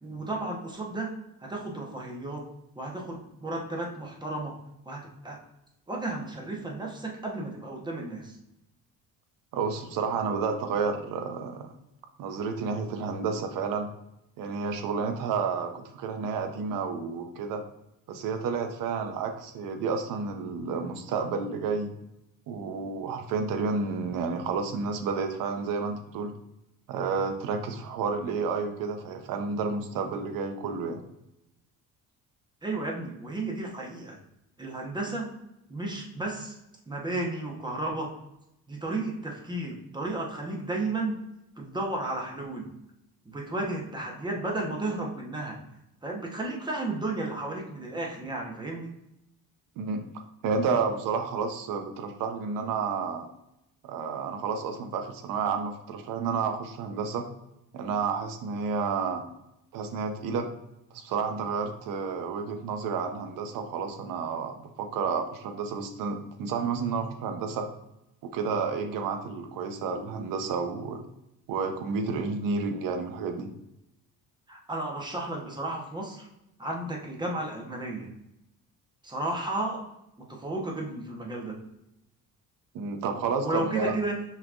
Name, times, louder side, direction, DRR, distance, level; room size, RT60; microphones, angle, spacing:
voice 1, 0.0-1.1 1.4-2.5 2.8-4.6 4.8-5.4 5.9-8.4 32.6-34.2 34.6-35.3 35.7-36.6 36.9-38.1 38.7-41.2 41.6-42.7 43.2-45.6 46.0-48.9 74.5-76.3 76.6-78.1 79.0-79.8 80.2-81.6 83.4-84.2, right 2 dB, 10° right, -1 dB, 0.9 m, -33 dB
voice 2, 9.5-11.7 12.2-13.9 14.4-17.6 18.1-21.9 22.5-26.3 26.9-31.0 49.8-50.0 50.4-53.3 53.8-57.3 57.7-59.2 59.7-60.5 60.9-67.7 68.2-71.0 71.5-73.5 82.7-83.9, right 5 dB, 65° right, 6 dB, 0.7 m, -30 dB
5.7 x 3.0 x 2.4 m, 0.87 s
cardioid pair, 110°, 36 cm